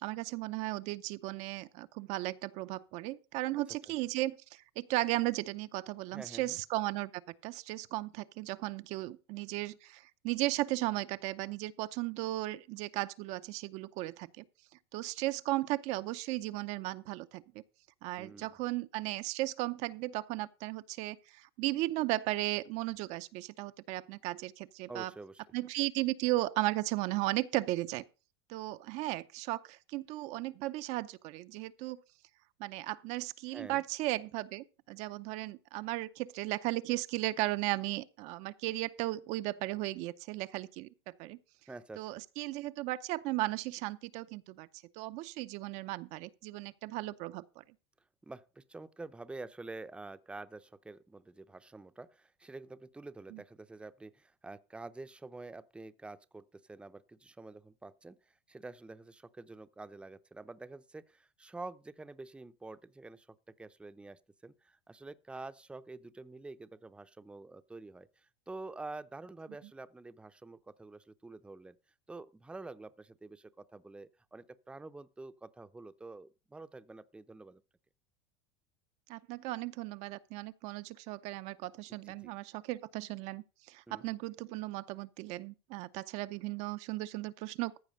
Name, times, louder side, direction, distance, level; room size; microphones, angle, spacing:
voice 1, 0.0-7.1 7.4-14.4 14.9-17.4 18.0-25.1 25.5-28.0 28.5-32.0 32.6-40.9 41.2-41.4 42.0-44.7 45.0-47.6 53.3-53.4 79.1-87.8, right 18 dB, 55° right, 0.7 m, -36 dB
voice 2, 6.1-6.6 18.2-18.5 24.9-25.4 33.5-33.8 41.7-42.1 48.2-63.3 63.6-71.8 72.1-77.6 82.0-82.3 83.9-84.1, right 3 dB, 10° right, 0.7 m, -48 dB
14.5 x 4.9 x 6.4 m
hypercardioid pair, 95°, 13 cm